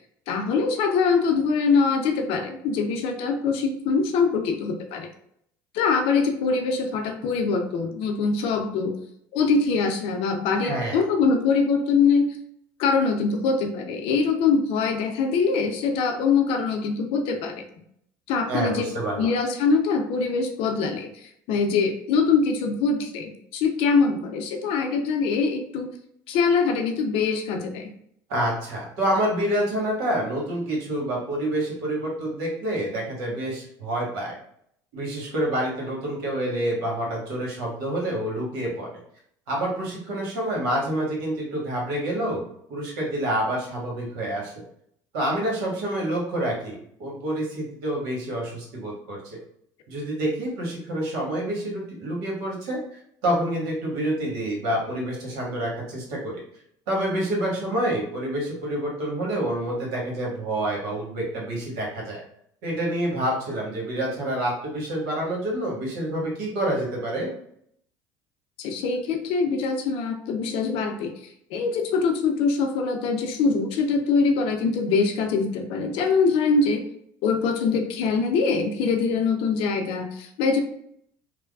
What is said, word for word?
তাহলে সাধারণত ধরে নেওয়া যেতে পারে যে বিষয়টা প্রশিক্ষণ সম্পর্কিত হতে পারে। তো আবার এই যে পরিবেশে হঠাৎ পরিবর্তন, নতুন শব্দ, অতিথি আসা বা বাড়ির হ্যাঁ, অন্য কোনো পরিবর্তনের কারণেও কিন্তু হতে পারে। এইরকম ভয় দেখা দিলে সেটা অন্য কারণেও কিন্তু হতে পারে। তো আপনার হ্যাঁ এই যে বুঝতে পারলাম। বিড়াল ছানাটা পরিবেশ বদলালে বা এই যে নতুন কিছু ঘটলে আসলে কেমন করে সেটা আগের থেকে একটু খেয়াল রাখাটা কিন্তু বেশ কাজে দেয়। আচ্ছা। তো আমার বিড়াল ছানাটা নতুন কিছু বা পরিবেশে পরিবর্তন দেখলে দেখা যায় বেশ ভয় পায়। বিশেষ করে বাড়িতে নতুন কেউ এলে বা হঠাৎ জোরে শব্দ হলে ও লুকিয়ে পড়ে। আবার প্রশিক্ষণের সময় মাঝে, মাঝে কিন্তু একটু ঘাবড়ে গেলেও পুরস্কার দিলে আবার স্বাভাবিক হয়ে আসে। তো আমি না সবসময় লক্ষ্য রাখি কোন পরিস্থিতিতেও বেশি অস্বস্তি বোধ করছে। যদি দেখি প্রশিক্ষণের সময় বেশি লুটি লুকিয়ে পড়ছে, তখন কিন্তু একটু বিরতি দেই বা পরিবেশটা শান্ত রাখার চেষ্টা করি। তবে বেশিরভাগ সময়ই পরিবেশে পরিবর্তন হলেও ওর মধ্যে দেখা যায় ভয় বা উদ্বেগটা বেশি দেখা যায়। তো এটা নিয়ে ভাবছিলাম যে বিড়াল ছানার আত্মবিশ্বাস বাড়ানোর জন্য বিশেষভাবে কি করা যেতে পারে? আচ্ছা, সেই ক্ষেত্রে বিড়াল ছানার আত্মবিশ্বাস বাড়বে এই যে ছোট ছোট সফলতার যে সুযোগ সেটা তৈরি করা কিন্তু বেশ কাজে দিতে পারে। যেমন ধরেন যে ওর পছন্দের খেলনা দিয়ে ধীরে ধীরে নতুন জায়গা বা এই যে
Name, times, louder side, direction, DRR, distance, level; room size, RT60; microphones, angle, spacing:
voice 1, 0.3-5.1 5.7-9.0 9.3-12.4 12.8-17.6 18.3-18.9 19.2-25.9 26.3-27.9 68.6-71.1 71.5-76.8 77.2-80.6, left 4 dB, 65° left, 4 dB, 0.6 m, -23 dB
voice 2, 10.6-11.0 18.5-19.3 28.3-34.3 34.9-38.9 39.5-42.4 42.7-44.5 45.1-49.2 49.9-56.3 56.9-62.2 62.6-67.3, right 1 dB, 80° right, -2 dB, 1.3 m, -27 dB
3.3 x 2.2 x 2.3 m, 0.69 s
supercardioid pair, 90°, 10 cm